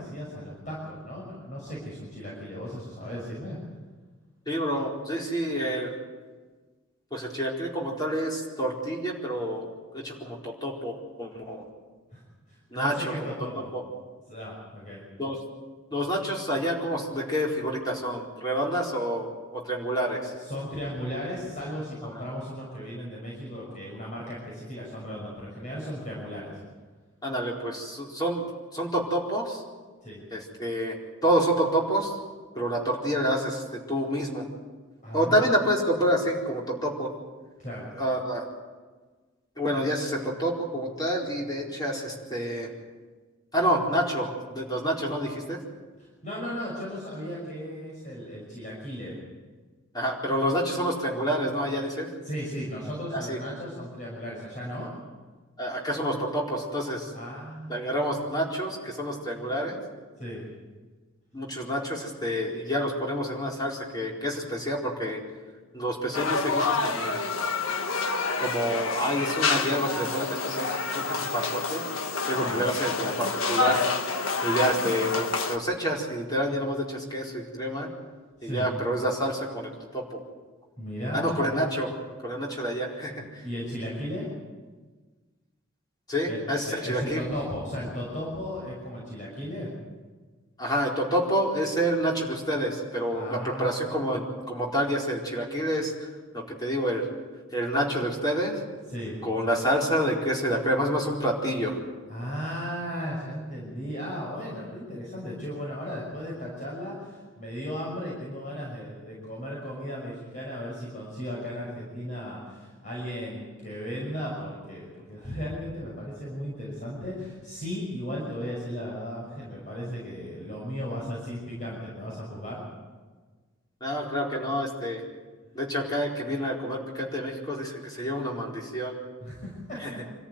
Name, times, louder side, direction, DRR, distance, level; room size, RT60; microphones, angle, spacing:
voice 1, 0.0-3.6 12.1-12.2 12.5-13.7 14.3-15.1 20.4-26.6 30.0-30.3 35.0-35.5 37.6-37.9 46.0-49.2 52.2-54.9 57.1-57.9 60.2-60.4 72.3-72.6 78.4-78.7 80.8-81.6 83.2-84.3 86.3-86.4 86.7-89.7 93.1-93.8 98.9-99.2 102.1-122.6 129.2-130.0, equal, 40° left, -4 dB, 6.3 m, -36 dB
voice 2, 4.5-5.9 7.1-9.7 9.9-11.6 12.7-13.5 13.7-13.8 15.2-15.4 15.9-20.3 22.1-22.2 27.2-28.4 28.7-29.6 30.3-32.2 32.5-34.4 35.1-37.1 37.9-38.5 39.6-42.7 43.5-45.6 49.9-52.1 53.1-53.4 55.6-57.1 57.7-59.8 61.3-65.2 65.7-67.2 68.4-71.8 72.2-73.8 74.1-77.9 78.4-80.2 81.1-81.9 82.2-83.4 86.1-87.2 90.6-96.1 96.3-97.0 97.5-98.6 99.2-101.8 123.8-125.0 125.5-128.9 129.8-129.9, equal, 20° left, -2 dB, 4.4 m, -28 dB
sound 1, 66.1-75.6, left 4 dB, 80° left, 1.4 m, -28 dB
26.0 x 14.5 x 9.5 m, 1.4 s
head